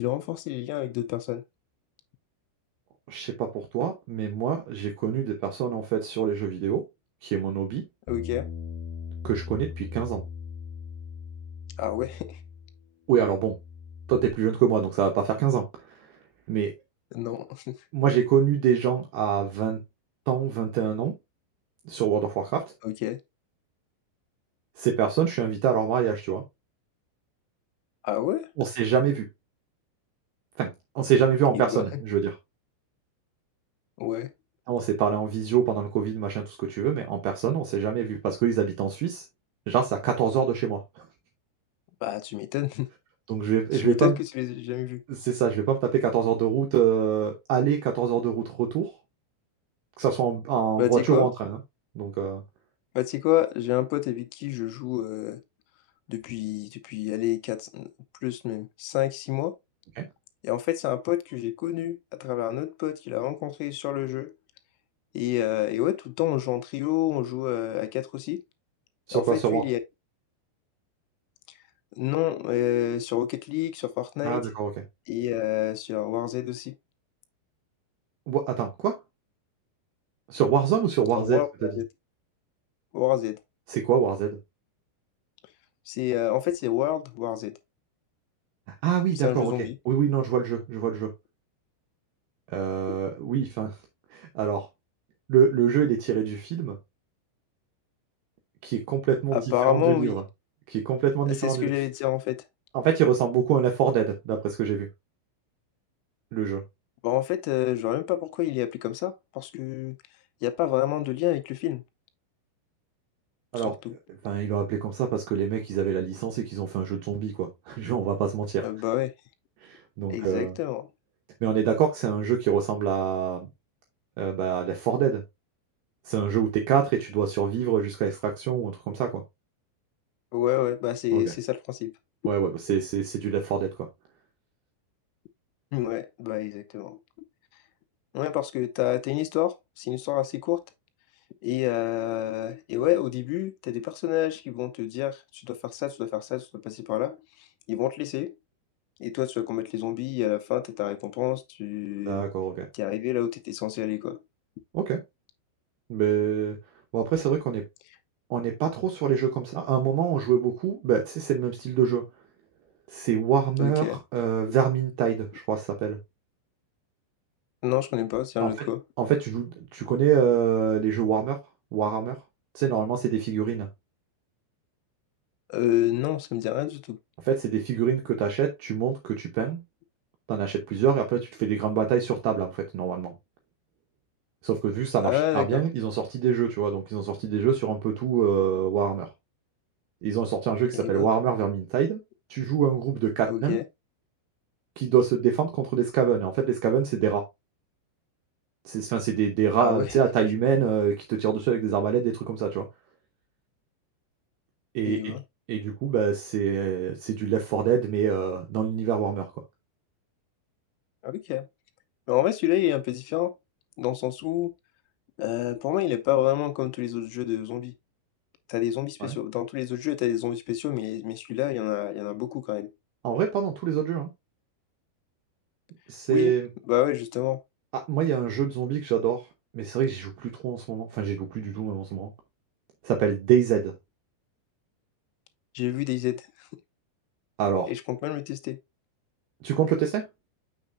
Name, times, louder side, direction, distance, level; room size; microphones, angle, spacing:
voice 1, 0.0-1.4 8.1-8.5 11.8-12.4 17.1-17.7 22.8-23.2 28.0-28.5 31.5-31.8 34.0-34.3 42.0-42.9 43.7-45.0 50.8-51.3 53.0-55.4 56.1-57.9 58.2-59.5 60.4-64.3 65.1-68.4 69.1-69.8 72.0-74.4 75.1-76.7 81.1-81.8 82.9-83.4 85.9-87.5 89.2-89.8 99.3-100.2 101.4-102.4 107.0-110.0 110.4-111.8 113.6-113.9 118.6-119.1 120.1-120.9 130.3-131.9 135.7-137.0 138.1-140.6 141.4-147.2 147.7-148.3 149.0-152.3 152.7-154.2 163.6-164.0 167.6-168.8 175.5-177.0 185.0-185.6 190.7-191.1 193.3-193.6 199.6-199.9 204.9-205.2 211.0-211.5 212.1-213.3 213.8-214.5 215.2-217.7 218.5-222.7 226.1-226.3 226.7-227.4 235.5-236.5 237.7-238.6, left 15 dB, 80° left, 3.1 m, -28 dB
voice 2, 3.1-6.8 7.2-7.8 9.2-10.2 13.1-13.6 14.1-15.7 16.5-16.7 17.9-19.8 20.3-21.1 21.9-22.6 24.8-26.4 28.6-29.3 30.6-30.7 31.0-32.4 34.7-39.2 39.7-41.1 43.3-44.2 45.1-48.9 50.0-51.6 52.0-52.4 60.0-60.1 69.1-69.6 74.2-74.7 78.3-79.0 80.3-81.8 83.7-84.4 88.8-91.1 92.5-93.7 94.1-94.7 95.3-96.8 98.6-100.2 100.7-101.7 102.7-104.9 106.3-106.6 113.5-114.0 114.2-118.7 119.6-120.6 121.4-123.5 124.2-125.2 126.1-129.2 131.1-131.3 132.3-133.9 152.1-152.7 154.7-155.0 155.9-156.6 156.9-157.6 158.3-162.0 162.9-166.0 168.4-168.7 169.0-171.4 171.7-172.2 172.6-173.7 177.2-179.6 180.3-183.1 184.4-189.1 190.0-192.0 192.3-193.6 194.8-197.2 198.7-202.7 204.8-205.2 205.5-209.3 219.0-219.2 223.0-224.1 225.9-226.5 227.9-229.3 229.5-232.1 232.8-233.7 237.4-237.7 239.4-240.0, right 8 dB, 80° right, 2.4 m, -25 dB
Bass guitar, 8.1-12.8 13.1-14.3, left 6 dB, 65° left, 2.7 m, -39 dB
7.1 x 6.4 x 2.5 m
omnidirectional pair, 5.9 m